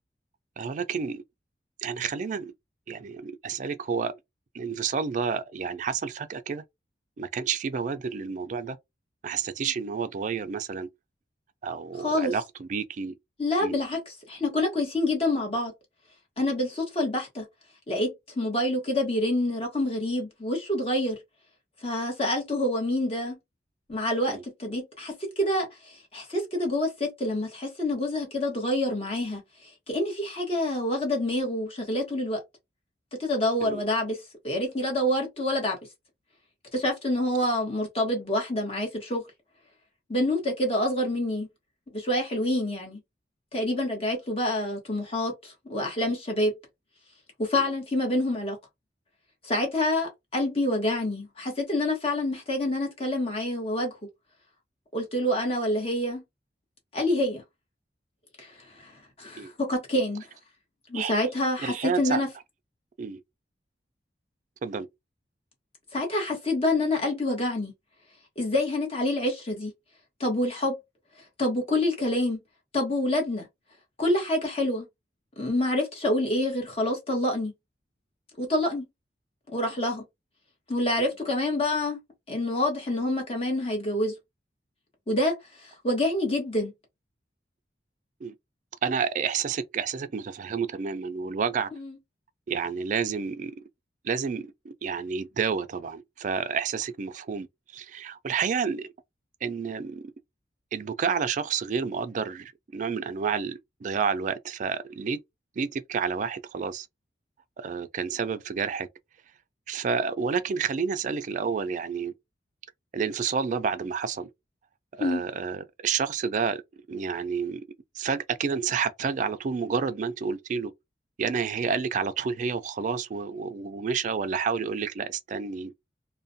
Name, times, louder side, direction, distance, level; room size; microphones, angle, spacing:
voice 1, 0.6-1.2 1.8-2.5 2.9-4.2 4.5-6.6 7.2-8.8 9.2-10.9 11.6-13.2 13.6-13.8 24.3-24.4 33.6-33.8 47.6-47.7 59.4-59.5 60.9-61.1 61.6-62.2 63.0-63.2 64.6-64.9 88.2-88.3 88.8-91.7 92.5-93.6 94.0-97.5 97.7-98.9 99.4-100.1 100.7-105.2 105.6-106.9 107.6-108.9 109.7-112.1 112.9-114.3 114.9-116.6 116.9-117.6 117.9-120.7 121.2-125.8, right 6 dB, 45° right, 0.3 m, -30 dB
voice 2, 12.0-12.3 13.4-15.7 16.4-17.4 17.9-21.2 21.8-23.4 23.9-32.4 33.2-34.2 34.4-35.8 36.7-39.2 40.1-41.5 41.9-43.0 43.5-46.5 47.4-48.6 49.4-53.9 54.9-56.2 56.9-57.4 58.4-60.2 60.9-62.3 65.9-67.7 68.4-69.7 70.2-70.7 71.4-72.4 72.7-73.5 74.0-74.9 75.4-77.5 78.4-78.8 79.5-80.0 80.7-82.0 82.3-84.1 85.1-86.7 91.7-92.0 115.0-115.2, left 1 dB, 35° left, 1.1 m, -27 dB
2.4 x 2.1 x 2.6 m
head